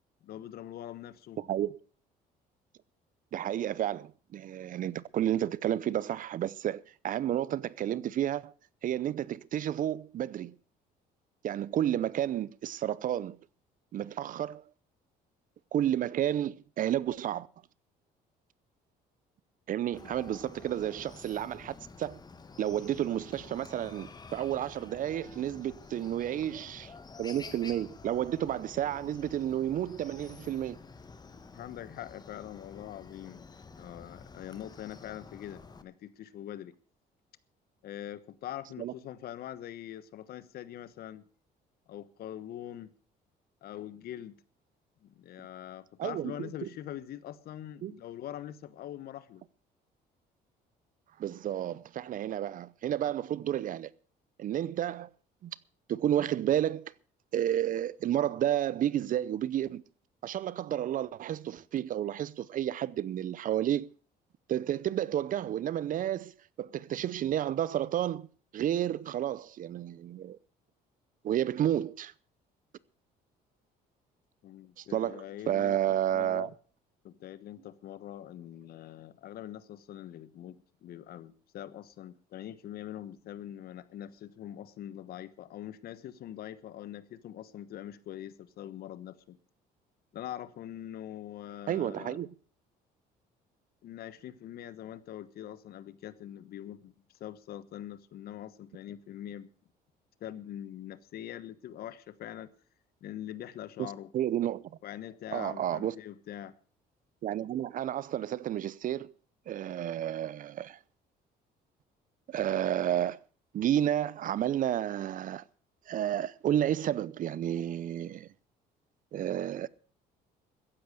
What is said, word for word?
اللي هو بيضرب الورم نفسه. ده حقيقة ده حقيقة فعلا. يعني انت كل اللي انت بتتكلم فيه ده صح، بس اهم نقطة انت اتكلمت فيها هي ان انت تكتشفه بدري. يعني كل ما كان السرطان متأخر كل ما كان علاجه صعب. فاهمني؟ عامل بالظبط كده زي الشخص اللي عمل حادثة، لو وديته المستشفى مثلا في اول عشر دقائق نسبة انه يعيش ثمانين في المية، لو وديته بعد ساعة نسبة انه يموت ثمانين في المية. عندك حق فعلا، موضوع عظيم. هي النقطة هنا فعلا في كده انك تكتشفه بدري. آه كنت اعرف ان خصوصا في انواع زي سرطان الثدي مثلا او القولون او الجلد، آه كنت اعرف ان هو نسب الشفاء بتزيد اصلا لو الورم لسه في اول مراحله. بالظبط. فاحنا هنا بقى هنا بقى المفروض دور الاعلام ان انت تكون واخد بالك آه المرض ده بيجي ازاي وبيجي امتى، عشان لا قدر الله لاحظته فيك او لاحظته في اي حد من اللي حواليك تبدا توجهه. انما الناس ما بتكتشفش ان هي عندها سرطان غير خلاص يعني وهي بتموت. وصل لك؟ ف كنت قايل لي انت في مره ان اغلب الناس اصلا اللي بتموت بيبقى بسبب اصلا ثمانين في المية منهم بسبب ان نفسيتهم اصلا ضعيفه، او مش نفسيتهم ضعيفه او نفسيتهم اصلا بتبقى مش كويسه بسبب المرض نفسه. اللي انا اعرفه انه ايوه ده حقيقي ان عشرين في المية زي ما انت قلت لي اصلا قبل كده ان بيموت بسبب سرطان نفسه، انما اصلا ثمانين في المية بسبب النفسيه اللي بتبقى وحشه فعلا، لان اللي بيحلق شعره هي دي النقطه وعينيه بتاع اه اه بص بتاع. يعني انا انا اصلا رساله الماجستير آه آه جينا عملنا آه قلنا ايه السبب، يعني آه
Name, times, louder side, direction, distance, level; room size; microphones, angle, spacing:
voice 1, 0.2-1.4 31.5-36.7 37.8-41.2 41.9-42.9 43.6-44.4 45.0-49.4 74.4-76.5 77.0-89.4 90.1-92.2 93.8-96.9 97.2-99.5 100.2-102.5 103.0-104.1 104.8-106.5, left 11 dB, 65° left, 1.2 m, -43 dB
voice 2, 1.4-1.8 3.3-8.5 8.8-10.6 11.4-13.4 13.9-14.6 15.7-17.5 19.7-22.2 22.6-26.9 27.2-30.8 38.8-38.9 46.0-46.7 47.8-48.0 51.2-53.9 54.4-55.1 55.4-55.6 55.9-56.9 57.3-59.8 60.2-63.9 64.5-66.3 66.6-68.3 68.5-70.4 71.2-72.1 74.8-76.5 91.7-92.3 103.8-104.6 105.3-105.9 107.2-109.1 109.5-110.8 112.3-113.2 113.5-115.4 115.9-118.3 119.1-119.7, right 11 dB, 50° right, 0.7 m, -31 dB
Chicken rooster, 19.9-35.8, left 4 dB, 25° left, 1.3 m, -50 dB
14.5 x 10.5 x 6.4 m
cardioid pair, 110°, 17 cm